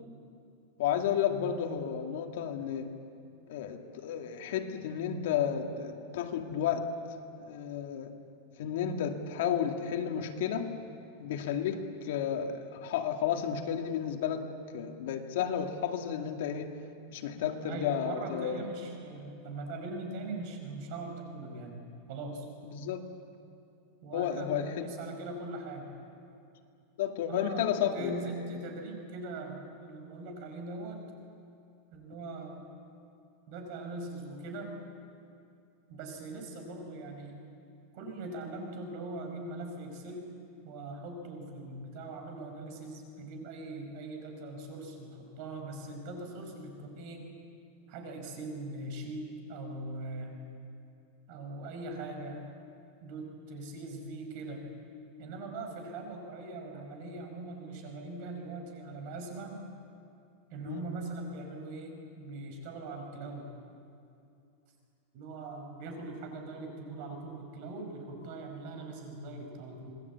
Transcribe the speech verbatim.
وعايز اقول لك برضو نقطة ان آه، آه، حتة ان انت ت- تاخد وقت آه، في ان انت تحاول تحل مشكلة بيخليك آه، ح- خلاص المشكلة دي بالنسبة لك آه، بقت سهلة واتحفظت ان انت ايه مش محتاج ايوه، ترجع المره ت... الجايه مش لما تقابلني تاني مش مش هقعد تقول يعني خلاص. بالظبط. هو هو وهكذا الحتة بسجل لك كل حاجه. بالظبط وهي انا محتاجة كنت صبر. نزلت تدريب كده اللي بقول لك عليه دوت، اللي هو داتا اناليسز وكده. بس لسه برضه يعني كل اللي اتعلمته اللي هو اجيب ملف اكسل واحطه في البتاع واعمل له اناليسيز، اجيب اي اي داتا سورس واحطها. بس الداتا سورس بتكون ايه؟ حاجه اكسل شيت او او اي حاجه دوت سي اس في كده. انما بقى في الحياه الواقعيه والعمليه عموما اللي شغالين بيها دلوقتي انا بسمع ان هم مم. مثلا بيعملوا ايه، بيشتغلوا على الكلاود، اللي هو بياخد الحاجه دايركت مود على طول من الكلاود ويحطها يعمل لها اناليسيس دايركت على طول.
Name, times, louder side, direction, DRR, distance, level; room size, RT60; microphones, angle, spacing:
voice 1, 0.8-3.0 3.5-6.9 7.4-8.2 8.6-10.8 11.2-16.8 17.1-18.6 22.6-23.1 24.1-24.9 27.0-28.2 60.7-60.8, left 9 dB, 65° left, 3 dB, 2.2 m, -32 dB
voice 2, 17.4-21.8 22.1-22.5 24.0-25.9 27.3-31.0 31.9-32.7 33.5-34.7 35.9-37.4 37.9-40.3 40.6-47.3 47.9-50.3 51.3-52.5 53.0-54.6 55.2-59.6 60.5-63.5 65.1-69.9, right 2 dB, 45° right, 4 dB, 5.1 m, -41 dB
26.5 x 19.5 x 8.4 m, 2.6 s
supercardioid pair, 165°, 0 cm